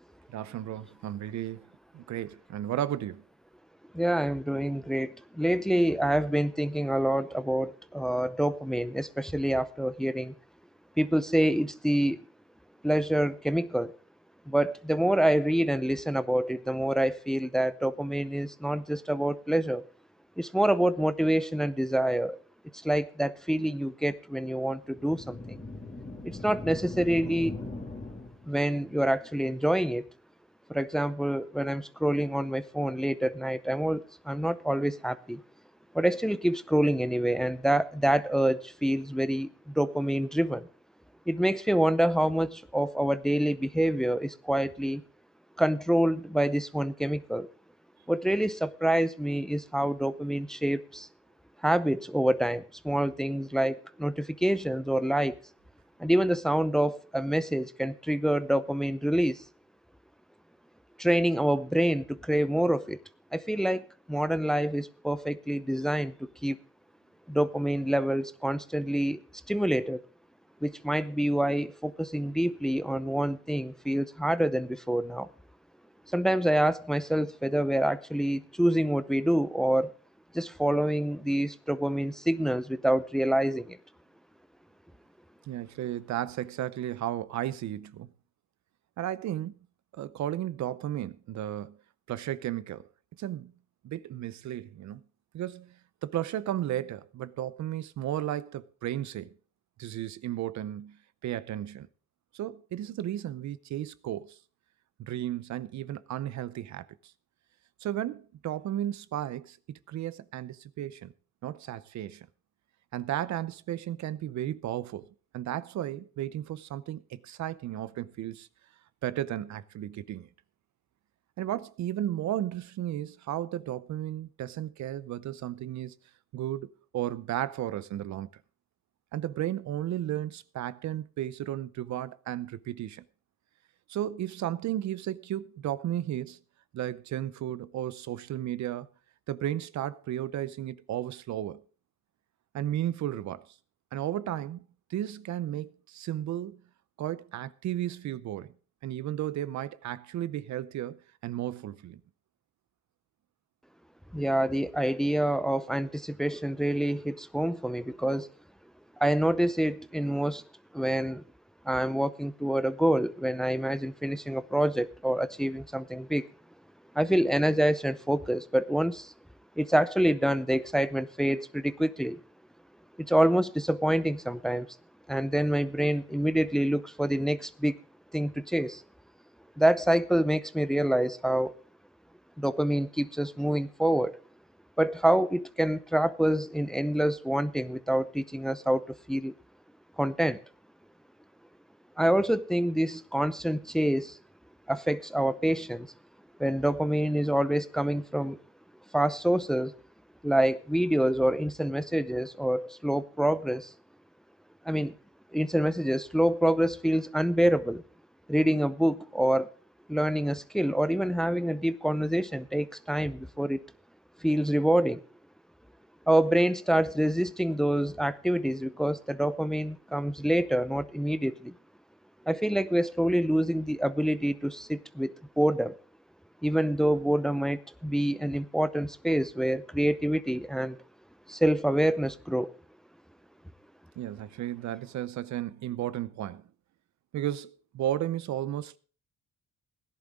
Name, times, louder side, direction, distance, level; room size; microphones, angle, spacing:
voice 1, 0.3-1.6 1.9-3.2 85.5-88.1 89.0-89.6 89.9-91.8 92.1-92.9 93.2-93.5 93.8-95.0 95.3-95.7 96.0-99.3 99.8-101.0 101.2-101.9 102.3-104.4 105.0-106.9 107.8-109.6 109.9-111.1 111.4-112.3 112.9-115.1 115.3-118.5 119.0-120.3 121.4-125.9 126.3-128.3 129.1-133.0 133.9-136.4 136.7-138.9 139.3-141.6 142.5-143.5 143.9-144.6 144.9-146.6 147.0-148.5 148.8-152.0 234.0-236.5 237.1-238.8, right 12 dB, 65° right, 0.7 m, -34 dB
voice 2, 3.9-10.3 11.0-12.2 12.8-13.9 14.5-19.8 20.4-22.4 22.8-25.6 26.2-27.6 28.5-30.0 30.7-35.4 35.9-40.7 41.3-45.0 45.6-47.5 48.1-51.1 51.6-55.4 56.0-59.4 61.0-63.0 63.3-66.6 67.3-69.2 69.5-70.0 70.6-75.3 76.1-79.9 80.3-83.8 154.1-158.3 159.0-160.4 160.7-161.2 161.6-166.3 166.9-169.1 169.6-172.2 173.0-174.7 175.1-177.8 178.1-178.8 179.6-181.5 182.4-184.2 184.8-189.3 190.0-190.4 192.0-194.2 194.7-195.9 196.4-198.4 198.9-199.7 200.2-203.7 204.6-204.9 205.3-207.8 208.3-209.5 209.9-213.6 214.2-215.0 216.1-221.5 222.3-225.8 226.4-230.8 231.3-232.5, right 1 dB, ahead, 0.6 m, -27 dB
sound 1, 24.9-28.7, left 2 dB, 20° left, 2.3 m, -40 dB
16.5 x 11.0 x 3.6 m
cardioid pair, 90°, 30 cm